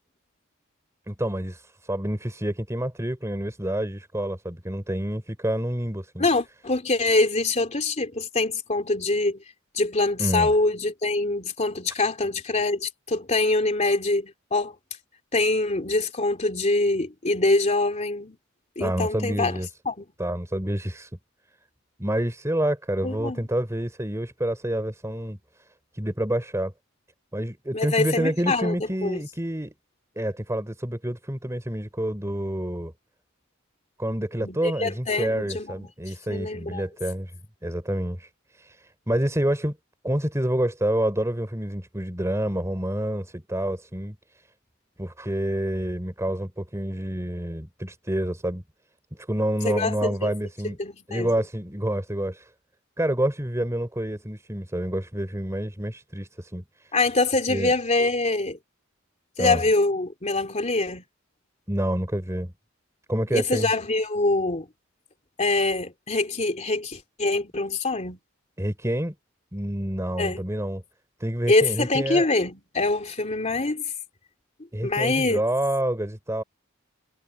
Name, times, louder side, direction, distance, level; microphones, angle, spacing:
voice 1, 1.1-6.2 10.2-10.5 18.8-19.7 20.2-21.1 22.0-25.4 25.9-26.7 27.3-29.7 30.2-32.9 34.0-37.3 37.6-39.8 40.0-44.2 45.0-48.6 49.2-50.8 51.1-52.5 53.0-56.9 57.5-57.7 59.4-59.6 61.7-62.5 63.1-63.7 68.6-69.1 69.5-70.8 71.2-72.2 74.7-76.4, right 1 dB, 15° right, 3.6 m, -28 dB
voice 2, 6.2-9.4 9.7-14.7 15.3-18.4 18.8-19.6 19.8-20.0 23.0-23.5 27.7-29.2 34.4-35.9 36.3-36.8 49.6-50.3 50.8-51.3 56.9-58.6 59.4-61.0 63.3-64.7 65.4-68.2 70.2-70.4 71.5-73.8 74.8-75.4, left 2 dB, 35° left, 3.0 m, -24 dB
head